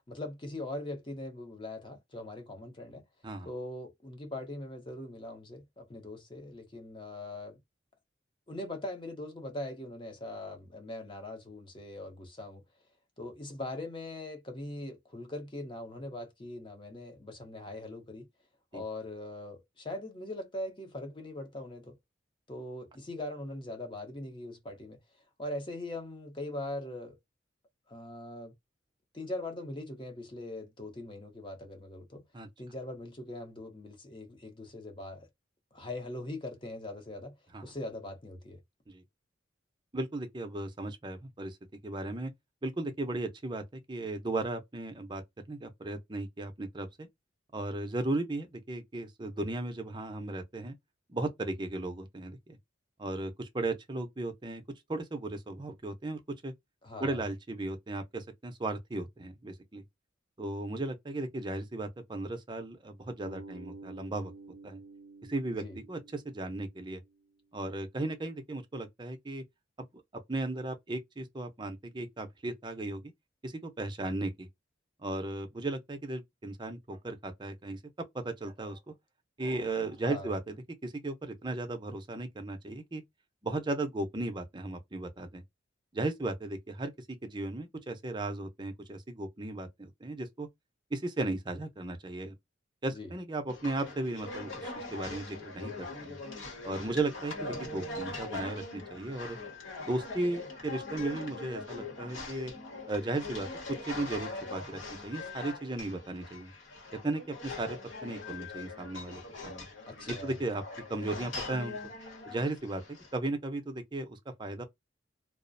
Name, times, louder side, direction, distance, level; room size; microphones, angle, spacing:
voice 1, 0.1-3.0 3.4-7.6 8.5-12.6 13.2-18.3 18.7-22.0 22.5-25.0 25.4-27.2 27.9-28.5 29.1-32.2 32.6-35.3 35.7-37.3 37.6-38.6 56.8-57.2 65.5-65.8 80.0-80.3 92.9-93.1 109.9-110.3, left 1 dB, 25° left, 0.7 m, -41 dB
voice 2, 39.9-41.6 41.8-42.3 42.6-45.2 45.5-47.1 47.5-50.7 51.1-52.6 53.0-54.6 54.9-56.5 57.0-59.8 60.4-64.3 64.6-64.8 65.3-67.0 67.5-69.4 69.8-69.9 70.3-73.1 73.4-74.5 75.0-77.8 78.1-78.8 79.4-80.6 80.8-83.0 83.4-85.4 85.9-86.9 87.2-90.5 90.9-92.3 92.8-96.2 96.6-99.4 99.8-102.5 102.9-103.5 103.9-106.5 106.9-109.7 110.1-110.6 110.9-111.8 112.2-112.8 113.1-114.6, right 2 dB, 25° right, 0.5 m, -36 dB
Bass guitar, 63.2-67.3, right 2 dB, 75° right, 0.5 m, -50 dB
sound 1, 93.5-113.1, left 3 dB, 85° left, 1.1 m, -42 dB
2.4 x 2.0 x 2.5 m
head